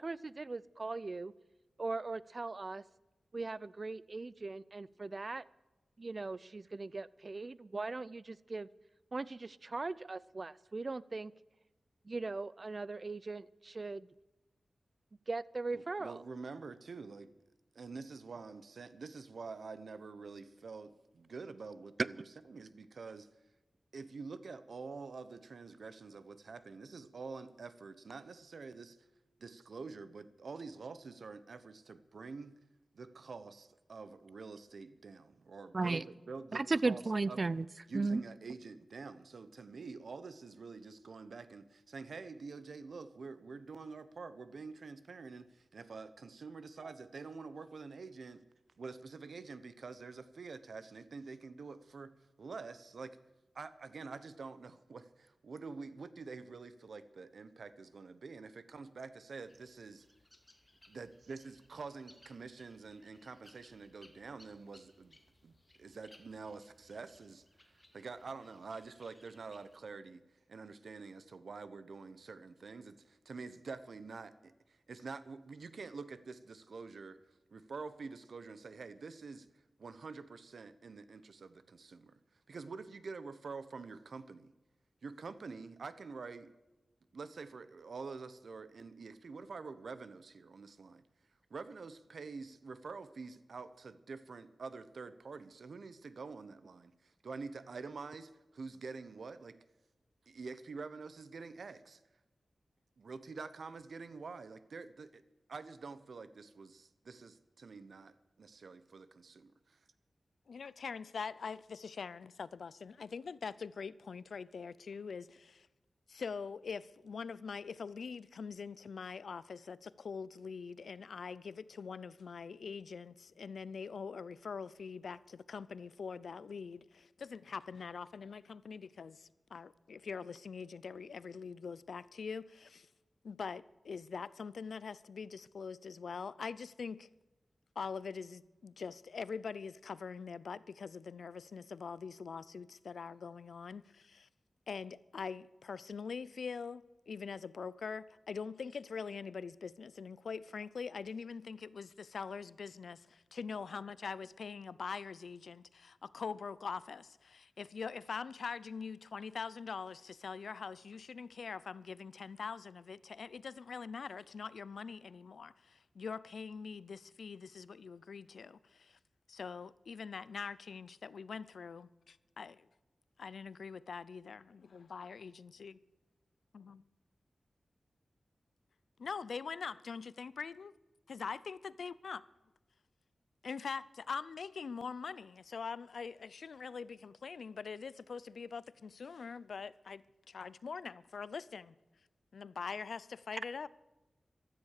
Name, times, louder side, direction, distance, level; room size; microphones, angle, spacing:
voice 1, 0.0-1.3 1.8-2.8 3.3-5.4 6.0-8.7 9.1-11.3 12.1-14.1 15.3-16.2 35.7-36.0 36.5-37.7 37.9-38.2, right 3 dB, 40° right, 0.5 m, -38 dB
voice 2, 15.7-17.3 17.7-23.3 23.9-29.0 29.4-32.6 32.9-37.0 37.3-37.4 37.9-48.4 48.8-52.1 52.4-53.2 53.5-60.1 60.9-65.5 65.8-70.2 70.5-77.2 77.5-79.5 79.8-82.2 82.5-84.5 85.0-86.5 87.1-91.0 91.5-99.6 100.3-102.0 103.0-105.2 105.5-109.8, right 4 dB, 75° right, 1.1 m, -47 dB
sound 1, 59.4-69.8, left 1 dB, 15° left, 2.4 m, -65 dB
voice 3, 110.5-115.7 116.1-132.9 133.2-137.1 137.8-144.3 144.7-169.0 169.3-172.7 173.2-175.8 176.5-176.8 179.0-180.7 181.1-182.2 183.4-191.7 192.3-193.7, left 5 dB, 90° left, 0.6 m, -43 dB
15.5 x 13.0 x 6.7 m
wide cardioid pair, 110°, 0 cm